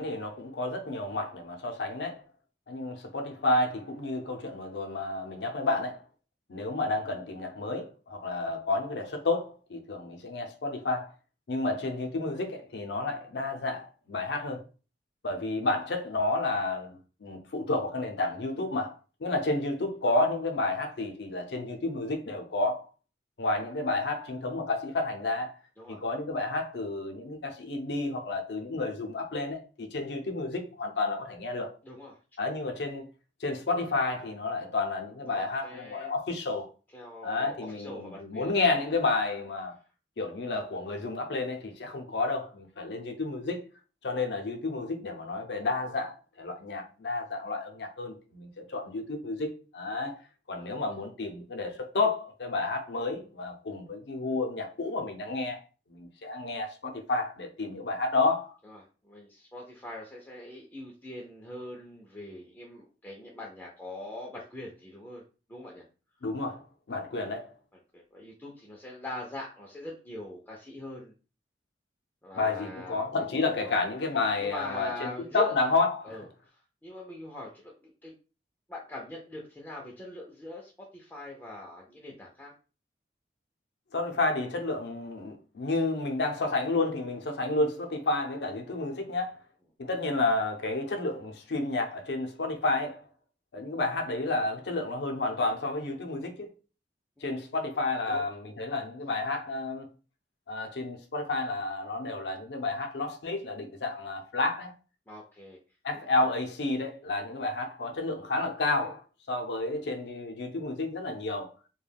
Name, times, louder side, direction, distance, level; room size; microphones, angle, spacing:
voice 1, 0.0-2.2 2.7-6.0 6.5-11.1 11.5-14.6 15.2-18.9 19.2-22.9 23.4-25.5 25.9-31.7 32.4-33.1 33.4-36.7 37.2-39.7 40.2-43.6 44.0-50.2 50.5-55.6 55.9-58.5 66.2-67.5 72.3-76.3 83.9-89.4 89.8-93.0 93.5-96.5 97.2-99.9 100.5-104.7 105.8-109.0 109.3-111.5, left 2 dB, 70° left, 0.5 m, -31 dB
voice 2, 31.8-32.2 35.3-36.1 36.9-38.5 50.6-50.7 58.6-65.2 65.5-65.8 67.1-67.2 67.9-71.1 72.2-73.7 74.4-75.5 76.0-78.1 78.7-82.5 97.2-97.3 98.1-98.2 105.1-105.6, left 1 dB, 10° left, 0.4 m, -42 dB
2.3 x 2.2 x 3.3 m
head